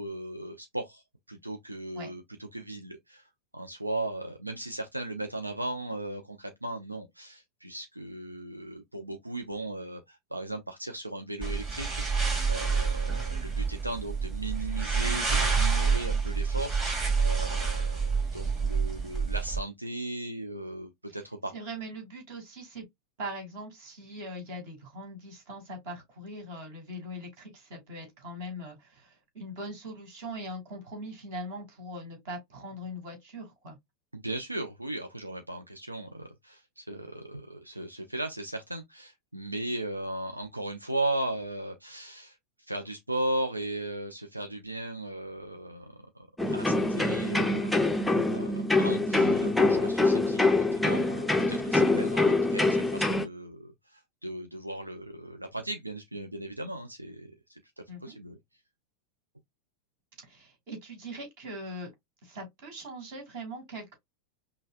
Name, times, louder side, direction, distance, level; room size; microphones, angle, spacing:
voice 1, 0.0-3.3 3.5-21.5 34.1-42.4 42.7-45.9 46.5-47.7 48.3-57.6 58.0-58.4, right 1 dB, 85° right, 0.5 m, -37 dB
sound 1, 11.4-19.6, right 5 dB, 20° right, 2.7 m, -28 dB
voice 2, 21.5-22.8 23.2-33.8 57.9-58.2 60.2-61.9 62.2-64.0, equal, 45° right, 2.4 m, -41 dB
sound 2, 46.4-53.3, left 2 dB, 5° left, 0.5 m, -25 dB
5.4 x 2.2 x 2.4 m
figure-of-eight pair, 90°, 0 cm